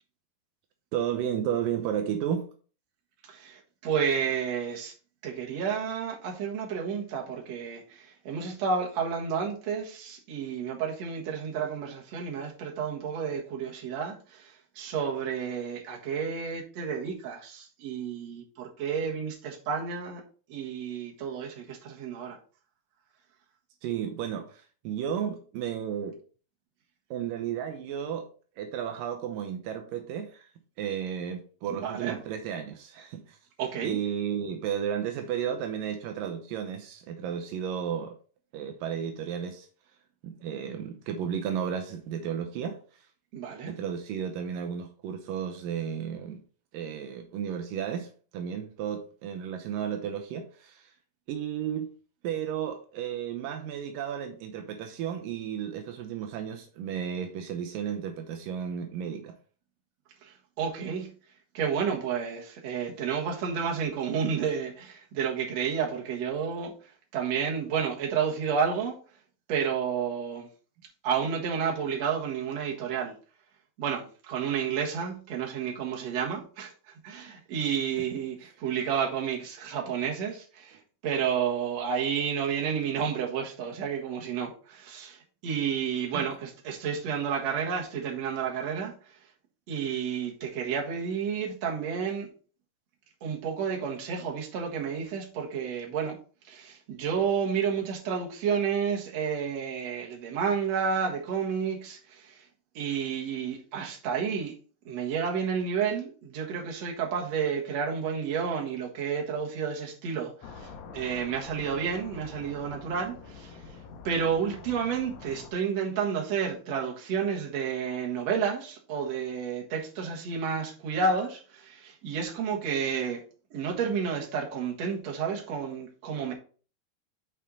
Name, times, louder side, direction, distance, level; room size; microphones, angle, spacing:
voice 1, 0.9-2.5 23.8-26.2 27.1-28.3 28.6-30.5 30.8-33.4 33.8-38.2 38.5-39.7 40.2-43.1 43.7-46.4 46.7-50.9 51.3-51.9 52.2-59.4 78.0-78.1 86.1-86.3, right 8 dB, 85° right, 2.5 m, -33 dB
voice 2, 3.3-4.9 5.2-20.2 20.5-22.4 31.7-32.2 33.6-34.0 43.3-43.7 60.2-61.1 61.5-66.7 67.1-69.0 69.5-70.5 71.0-73.1 73.8-76.7 77.0-88.9 89.7-92.3 93.2-96.2 96.5-102.4 102.8-104.5 104.9-113.8 114.0-123.2 123.5-126.3, right 6 dB, 55° right, 2.5 m, -31 dB
sound 1, 110.4-115.5, left 5 dB, 70° left, 2.1 m, -46 dB
6.3 x 5.6 x 4.1 m
omnidirectional pair, 3.9 m